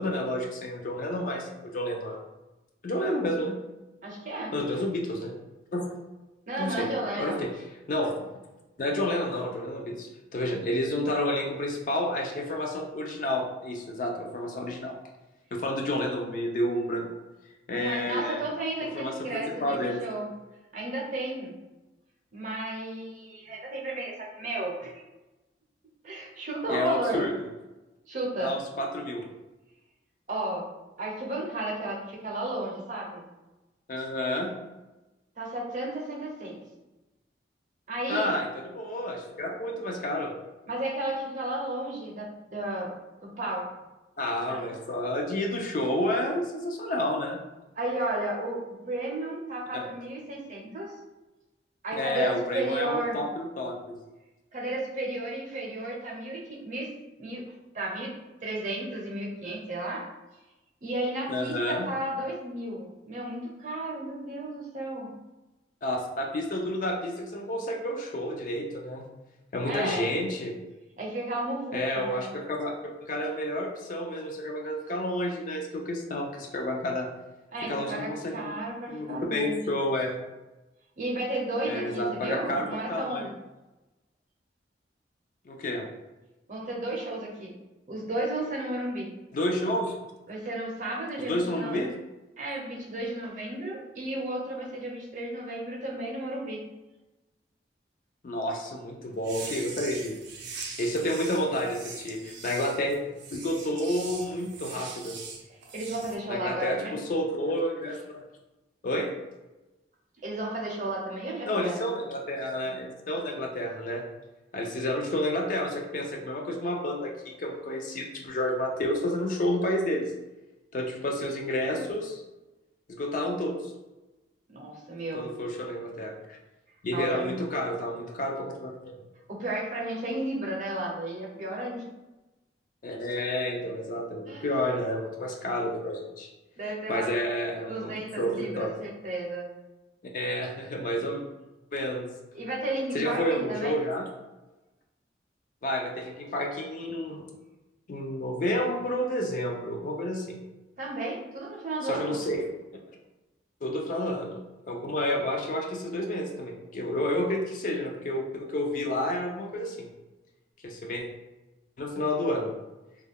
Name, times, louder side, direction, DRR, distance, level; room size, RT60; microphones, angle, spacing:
voice 1, 0.0-2.2 2.8-3.6 4.5-5.3 5.7-5.9 6.6-6.9 7.2-7.5 7.9-8.2 8.8-15.0 15.5-17.1 17.7-18.5 18.9-20.0 26.7-27.3 28.4-29.2 33.9-34.5 38.1-38.5 38.7-40.3 44.2-47.4 49.7-49.8 52.0-54.0 61.3-61.9 65.8-69.1 69.5-70.5 71.7-72.7 73.0-77.1 77.7-78.5 78.9-80.2 81.7-83.3 85.5-85.9 89.3-89.9 91.3-91.9 98.2-100.2 100.8-103.0 103.3-105.2 106.3-108.2 108.8-109.1 111.5-114.0 114.5-120.1 120.7-122.2 122.9-123.7 125.1-126.4 126.8-128.7 132.8-136.3 136.9-138.7 140.1-141.2 141.7-142.1 142.9-144.0 145.6-147.2 147.9-150.4 151.8-152.5 153.6-154.4 154.7-159.9 160.6-161.0 161.8-162.5, left 1 dB, 45° left, 1 dB, 0.4 m, -30 dB
voice 2, 4.0-4.5 6.5-7.4 17.7-20.3 20.7-21.5 22.3-25.0 26.0-27.3 28.1-28.5 30.3-30.6 31.0-33.2 35.4-36.6 37.9-38.3 40.7-42.9 43.2-43.7 44.5-44.6 47.8-50.9 51.8-53.2 54.5-56.9 57.2-57.5 57.7-58.1 58.4-60.1 60.8-65.1 69.7-70.1 71.0-72.3 77.5-79.8 81.0-83.3 86.5-87.5 87.9-89.1 90.3-91.9 92.4-96.6 105.7-107.0 110.2-111.8 124.5-125.3 126.9-127.4 129.3-131.8 134.3-134.5 136.6-137.1 137.6-139.5 142.3-143.8 150.8-152.2, right 1 dB, 45° right, -2 dB, 0.6 m, -33 dB
sound 1, 99.2-106.1, right 5 dB, 85° right, 0.4 m, -42 dB
2.3 x 2.2 x 3.4 m, 1.0 s
head